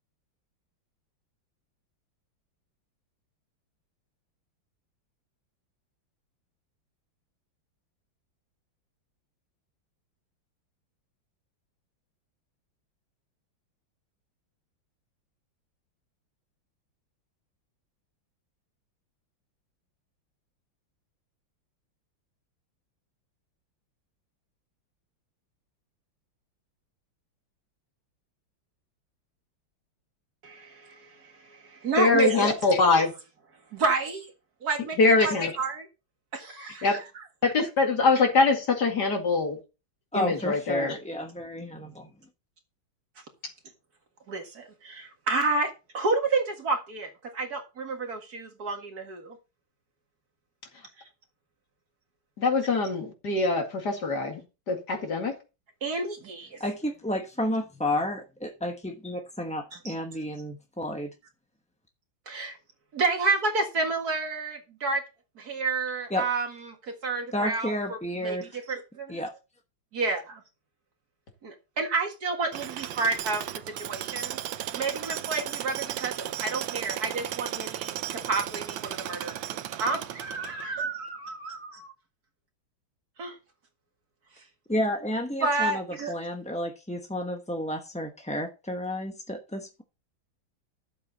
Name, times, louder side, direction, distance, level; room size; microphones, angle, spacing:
voice 1, 30.4-32.5 33.7-34.3 34.6-35.0 35.2-35.8 36.3-37.0 44.3-49.4 55.8-56.6 59.7-59.9 62.3-62.6 62.9-65.0 65.4-69.2 69.9-70.4 71.4-73.5 73.7-74.4 74.7-81.7 83.2-83.4 85.4-86.1, right 3 dB, 50° right, 2.3 m, -30 dB
voice 2, 32.0-33.1 35.0-35.6 36.8-37.0 37.4-39.6 40.1-41.0 43.4-43.5 50.7-50.8 52.4-55.4, left 3 dB, 55° left, 2.8 m, -23 dB
voice 3, 40.1-42.1 56.6-61.1 66.1-66.2 67.3-68.4 69.1-69.3 84.7-89.8, left 1 dB, 5° left, 0.5 m, -31 dB
Tools, 72.5-80.8, right 11 dB, 75° right, 1.5 m, -35 dB
12.0 x 7.6 x 4.1 m
omnidirectional pair, 2.2 m